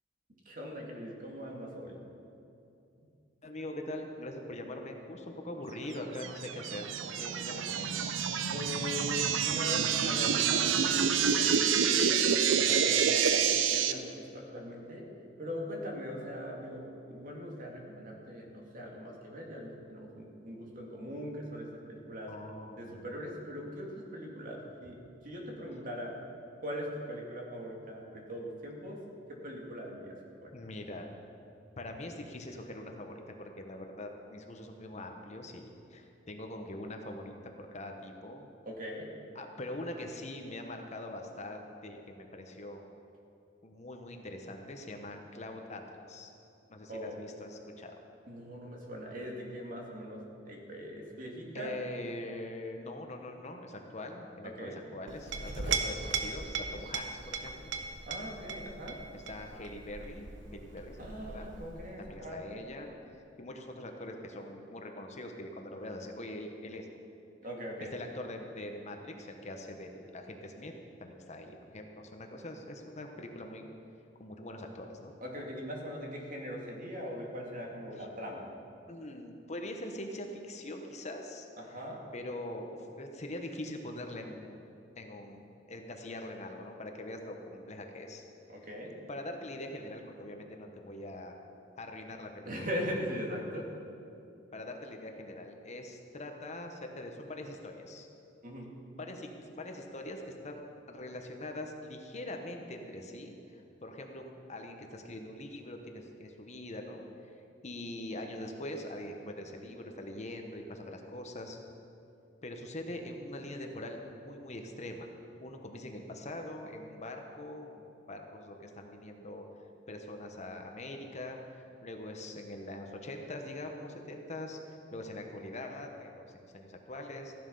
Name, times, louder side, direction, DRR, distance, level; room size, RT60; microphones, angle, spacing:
voice 1, 0.4-2.0 8.5-15.1 15.4-22.3 22.8-26.1 26.6-29.0 29.3-30.1 30.4-30.5 38.6-39.1 46.9-47.2 48.3-51.8 54.4-54.8 58.1-59.0 61.0-62.4 67.4-67.9 75.2-78.5 81.6-82.0 88.5-89.0 92.4-93.7 98.4-98.8, equal, 45° right, -1 dB, 2.3 m, -41 dB
voice 2, 3.4-6.9 7.2-8.1 22.3-23.0 30.5-31.1 31.8-38.5 39.3-42.8 43.6-46.3 46.7-47.9 51.5-57.7 59.1-61.0 61.3-61.5 62.0-62.9 63.4-67.0 67.9-70.7 71.0-73.6 74.2-75.1 77.9-78.1 78.9-81.5 82.1-84.6 84.9-88.2 89.1-91.4 91.8-92.7 94.5-98.1 98.9-111.6 112.4-115.1 115.4-119.4 119.9-124.6 124.9-127.3, left 1 dB, 40° left, 4 dB, 1.1 m, -43 dB
sound 1, 6.2-13.9, right 7 dB, 90° right, 0.6 m, -28 dB
Chink clink, 55.1-62.2, right 5 dB, 75° right, 1.1 m, -38 dB
15.0 x 11.0 x 5.4 m, 2.6 s
head